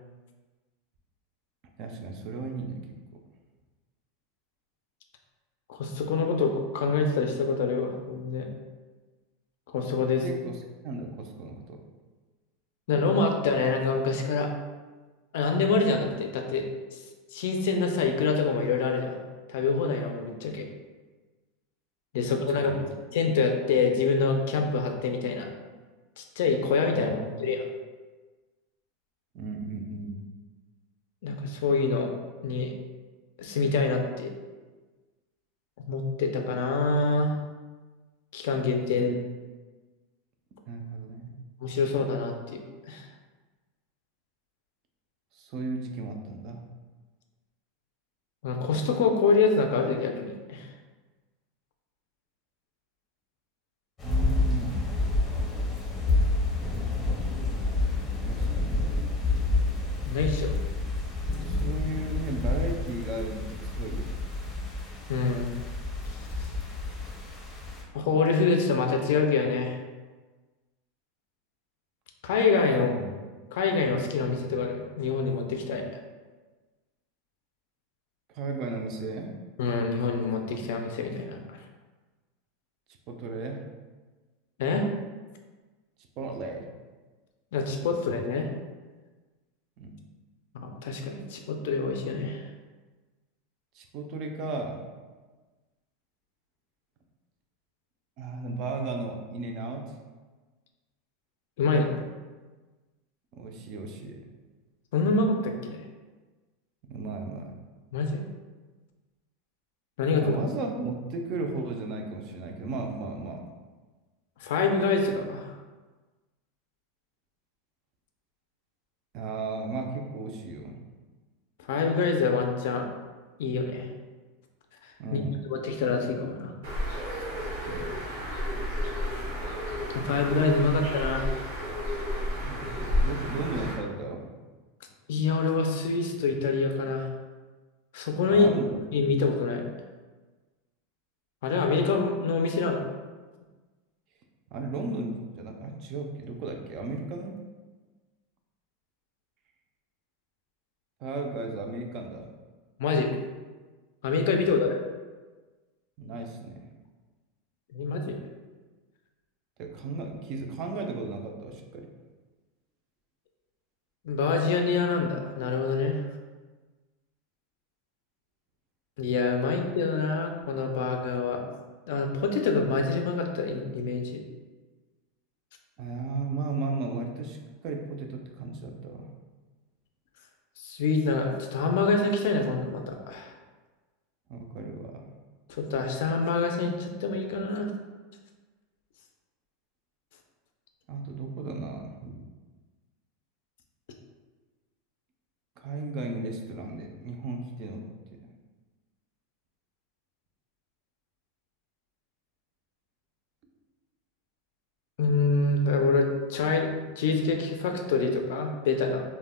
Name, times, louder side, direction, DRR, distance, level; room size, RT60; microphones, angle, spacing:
voice 1, 1.8-2.8 10.2-10.6 10.8-11.8 22.2-22.3 22.7-22.8 26.9-27.5 29.3-30.3 39.0-39.2 40.7-41.4 45.3-46.6 54.0-55.0 58.2-58.8 61.4-64.3 72.8-73.1 78.3-79.3 83.1-83.6 86.2-86.7 89.8-90.0 93.7-94.8 98.2-99.8 103.3-104.2 106.9-107.5 110.2-113.4 119.1-120.7 125.0-125.4 127.6-127.8 132.3-134.3 138.2-138.8 144.5-147.4 151.0-152.3 154.4-154.5 156.0-156.6 159.6-161.9 175.8-177.4 177.6-179.1 184.3-185.1 190.9-192.2 195.6-197.8, right 3 dB, 40° right, 3 dB, 0.3 m, -35 dB
voice 2, 5.7-8.5 9.7-10.2 12.9-14.5 15.3-17.0 17.3-19.2 19.5-20.7 22.1-22.7 23.1-25.5 26.2-27.6 31.2-32.1 32.4-32.7 33.4-34.3 35.9-37.4 38.3-39.1 41.6-43.1 48.4-50.7 60.1-60.6 65.1-65.5 66.4-66.5 67.9-69.8 72.2-72.9 73.5-75.9 79.6-81.4 84.6-84.9 87.5-88.5 90.5-92.4 101.6-102.0 104.9-105.8 107.9-108.2 110.0-110.4 114.4-115.6 121.7-122.9 123.4-123.9 124.8-125.2 125.5-126.5 129.9-131.2 135.1-137.1 137.9-138.5 138.9-139.7 141.4-142.8 152.8-153.2 154.0-154.8 157.7-158.2 164.0-166.0 169.0-171.4 171.9-174.2 180.6-183.3 185.5-187.7 205.0-206.7 207.0-209.0, left 4 dB, 75° left, 4 dB, 0.3 m, -26 dB
sound 1, 54.0-67.8, left 2 dB, 20° left, 0.6 m, -29 dB
Bird, 126.6-133.7, left 1 dB, 90° right, 1.0 m, -31 dB
2.1 x 2.0 x 3.5 m, 1.3 s
supercardioid pair, 165°, 0 cm